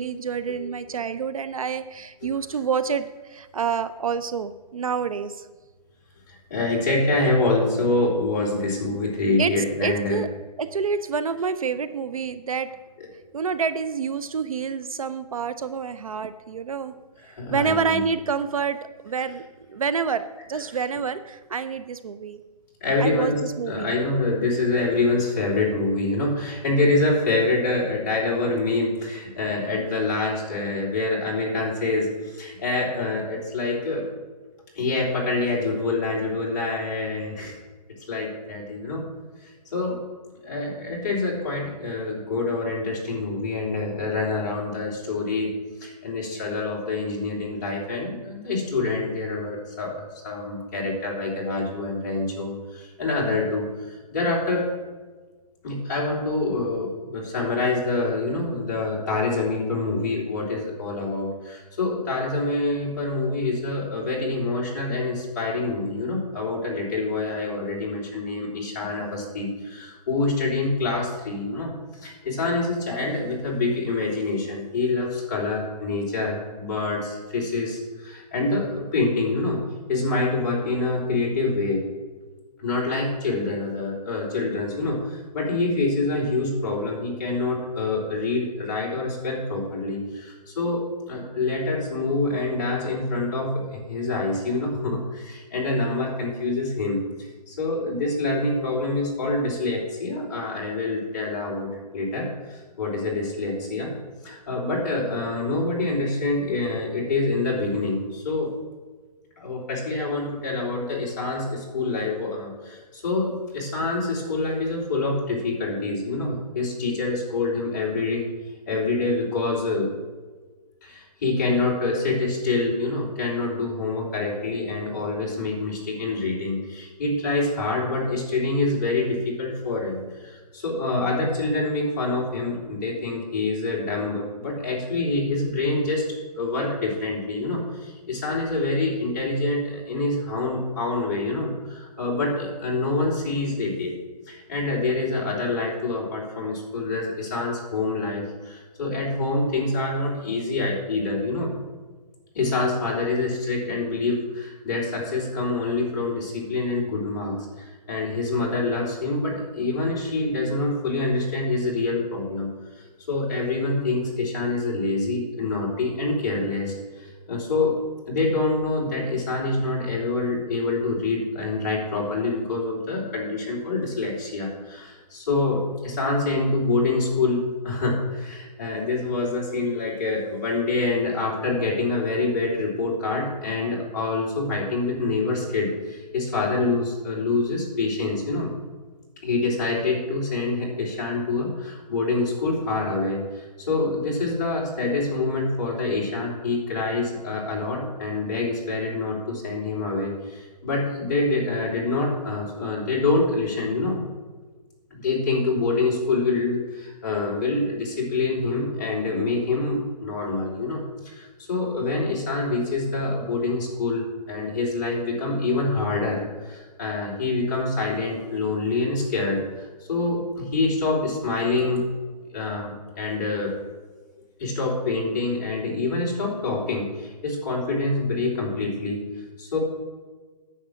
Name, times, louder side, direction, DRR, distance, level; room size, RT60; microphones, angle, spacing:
voice 1, 0.0-5.5 9.4-9.5 9.8-10.3 10.6-12.7 13.3-16.9 17.3-18.8 19.0-19.4 19.7-22.4 23.0-24.0, right 6 dB, 55° right, 12 dB, 0.6 m, -27 dB
voice 2, 6.3-10.2 17.2-18.0 22.8-23.4 23.7-34.1 34.7-37.6 38.1-39.0 39.4-40.0 40.4-45.5 45.8-54.7 55.6-79.6 79.9-81.9 82.6-103.9 104.2-108.5 109.4-118.3 118.7-119.9 120.8-143.9 144.3-151.5 152.3-167.8 168.1-188.5 189.2-204.0 204.9-221.9 222.2-223.5 224.4-229.6, left 3 dB, 25° left, -4 dB, 3.1 m, -26 dB
10.0 x 7.9 x 6.3 m, 1.3 s
hypercardioid pair, 175°, 21 cm